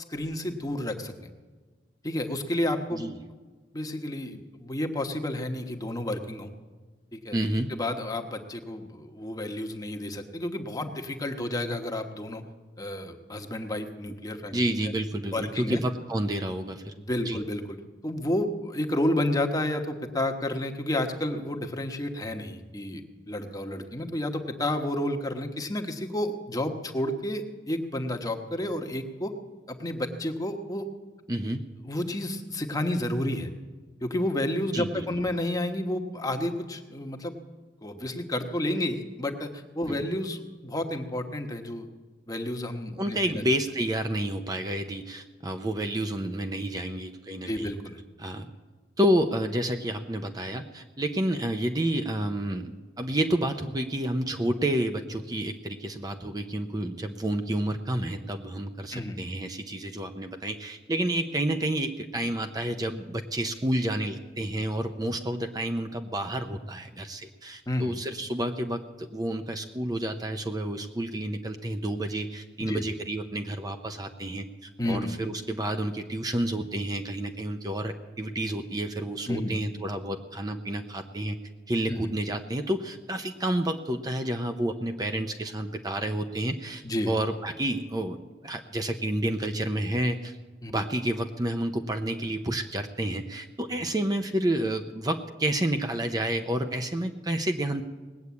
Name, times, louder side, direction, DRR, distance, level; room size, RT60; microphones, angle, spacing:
voice 1, 0.1-1.1 2.0-3.1 3.7-6.5 7.1-7.4 7.7-12.4 12.8-14.6 15.3-15.8 17.0-17.8 18.0-29.3 29.7-30.8 31.8-33.5 34.0-37.4 37.8-41.9 42.3-43.4 47.5-48.0 58.9-59.2 67.7-67.9 72.6-72.8 74.8-75.1 79.3-79.5 81.9-82.1 86.8-87.1 90.6-90.7 93.7-93.8, left 1 dB, 20° left, 4 dB, 1.2 m, -31 dB
voice 2, 7.3-7.7 14.5-16.9 17.2-17.4 31.3-31.7 34.7-35.1 39.9-40.0 43.0-47.7 48.2-48.5 49.0-81.4 81.7-88.2 88.4-90.4 90.7-97.8, right 1 dB, 20° right, 6 dB, 0.7 m, -30 dB
19.5 x 8.2 x 8.4 m, 1.4 s
head